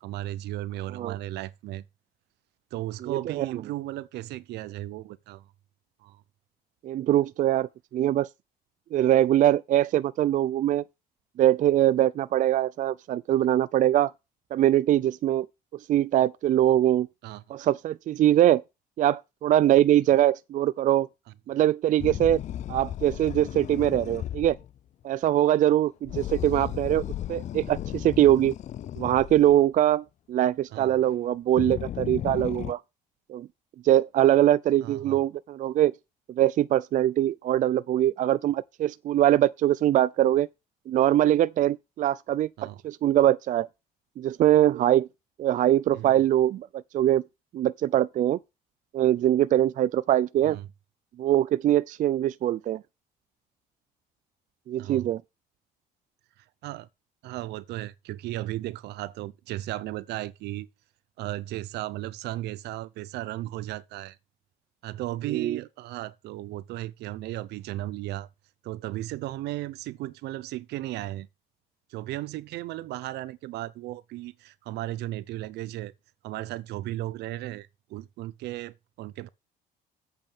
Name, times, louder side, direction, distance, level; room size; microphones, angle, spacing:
voice 1, 0.0-1.8 2.7-5.5 6.0-6.2 17.2-17.4 26.5-26.7 30.7-30.9 34.8-35.2 42.6-42.8 45.9-46.2 50.4-50.7 54.8-55.1 56.6-56.9 57.2-60.7 61.2-64.2 64.8-68.3 68.6-71.3 71.9-75.9 76.2-79.3, right 15 dB, 80° right, 0.7 m, -35 dB
voice 2, 3.0-3.5 6.8-8.3 8.9-10.8 11.4-14.1 14.5-15.5 15.9-17.1 17.5-18.6 19.0-21.1 21.5-22.4 22.7-24.6 25.0-27.0 27.3-28.5 29.0-32.8 33.3-33.5 33.8-35.9 36.3-40.5 40.9-42.5 42.8-43.7 44.2-45.1 45.4-47.2 47.5-48.4 48.9-50.6 51.2-52.8 54.7-55.2 65.3-65.6, right 12 dB, 50° right, 0.4 m, -22 dB
sound 1, 22.0-24.7 26.0-29.6 31.1-31.2 31.6-32.7, left 11 dB, 45° left, 0.4 m, -35 dB
8.3 x 5.3 x 7.1 m
cardioid pair, 110°, 17 cm